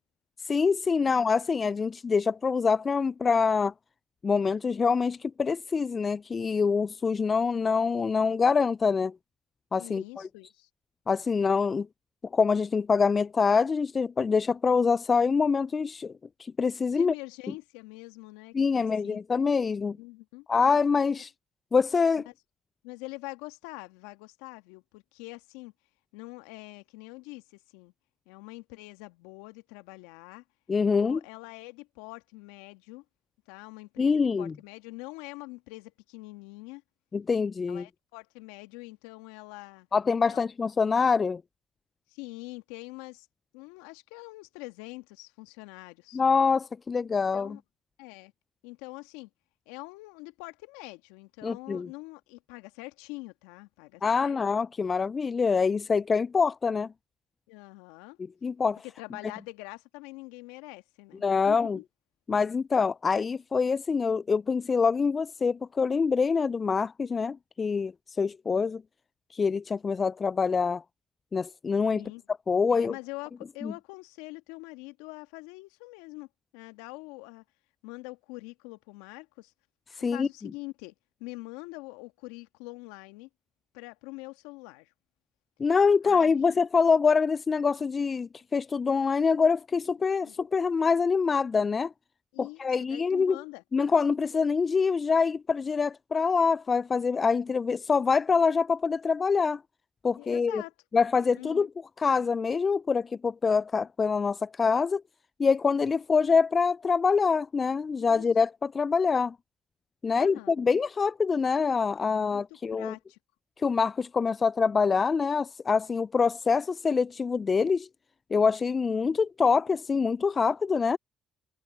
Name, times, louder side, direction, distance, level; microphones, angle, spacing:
voice 1, 0.5-3.7 4.2-9.1 9.7-10.3 11.1-11.9 12.3-16.1 16.4-17.1 18.5-20.0 20.5-21.3 21.7-22.2 30.7-31.2 34.0-34.5 37.1-37.8 39.9-41.4 46.1-47.6 51.4-51.9 54.0-56.9 58.4-58.8 61.2-61.8 62.3-67.9 68.2-68.8 69.3-70.8 71.3-72.0 72.5-72.9 73.6-73.7 80.0-80.3 85.6-91.9 92.4-93.4 93.7-99.6 100.0-100.6 100.9-101.7 102.0-105.0 105.4-109.4 110.0-112.9 113.6-117.9 118.3-121.0, left 5 dB, 40° left, 0.3 m, -25 dB
voice 2, 9.8-10.7 16.9-19.2 20.0-20.5 22.2-22.3 22.8-25.7 26.1-27.9 28.2-30.4 30.8-33.0 33.5-36.8 37.7-39.9 40.3-40.4 42.1-43.3 43.5-46.2 47.3-47.6 48.0-48.3 48.6-49.3 49.6-54.4 57.5-58.2 58.8-61.8 71.9-72.2 72.7-76.3 76.5-77.4 77.8-79.5 80.0-80.9 81.2-83.3 83.7-84.9 86.0-86.6 90.2-90.4 92.3-93.6 94.3-94.4 100.2-100.7 101.3-101.7 108.0-108.3 110.0-110.5 112.0-113.2, left 23 dB, 80° left, 1.7 m, -44 dB
hypercardioid pair, 50°, 0 cm